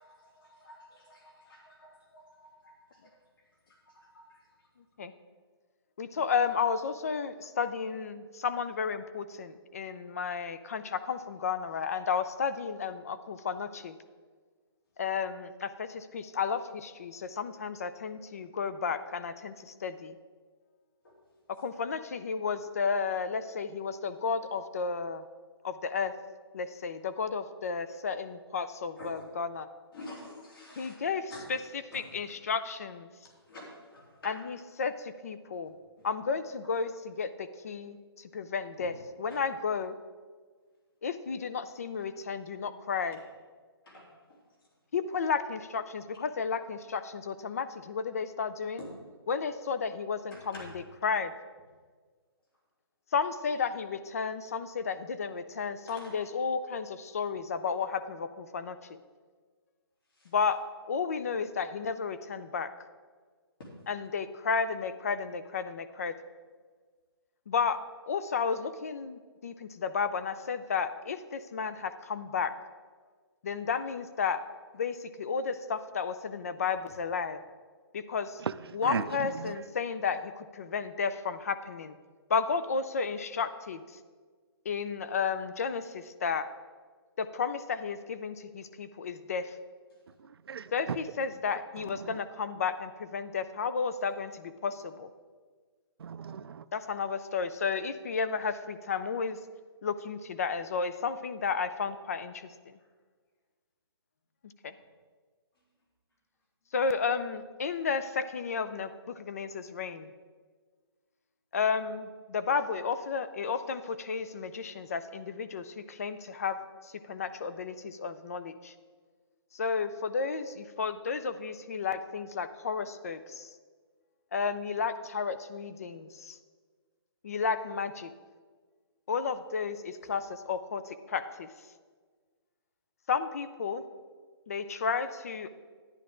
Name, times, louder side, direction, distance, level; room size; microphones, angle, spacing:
voice 1, 0.0-4.7 21.0-21.2 29.0-29.2 29.9-31.0 31.3-32.2 33.2-34.4 36.0-36.1 38.8-39.0 39.3-39.4 43.8-44.7 48.8-48.9 50.3-50.7 55.9-56.1 60.1-60.3 63.6-63.7 78.8-79.0 102.8-102.9 105.5-105.6 130.0-130.1, left 1 dB, 60° left, 3.5 m, -50 dB
voice 2, 6.0-14.0 15.0-20.2 21.5-25.2 25.6-26.1 26.5-29.7 30.8-31.6 31.9-33.1 34.2-35.7 36.0-38.9 39.2-39.9 41.0-43.2 44.9-48.8 49.3-50.7 51.0-51.3 53.1-59.0 60.3-60.6 60.9-62.7 63.9-66.2 67.5-72.5 73.4-74.4 74.7-77.4 77.9-78.4 78.7-82.0 82.3-84.0 84.6-86.5 87.2-89.6 90.7-95.1 96.7-99.4 99.8-102.8 104.4-104.7 106.7-110.1 111.5-118.7 119.5-123.5 124.3-126.4 127.2-128.1 129.1-131.5 133.1-133.8 134.5-135.5, left 5 dB, 35° left, 0.4 m, -32 dB
voice 3, 78.4-79.7 90.2-91.0 91.8-92.2 96.0-96.7, right 7 dB, 65° right, 0.4 m, -37 dB
10.5 x 10.0 x 3.7 m
hypercardioid pair, 170°, 14 cm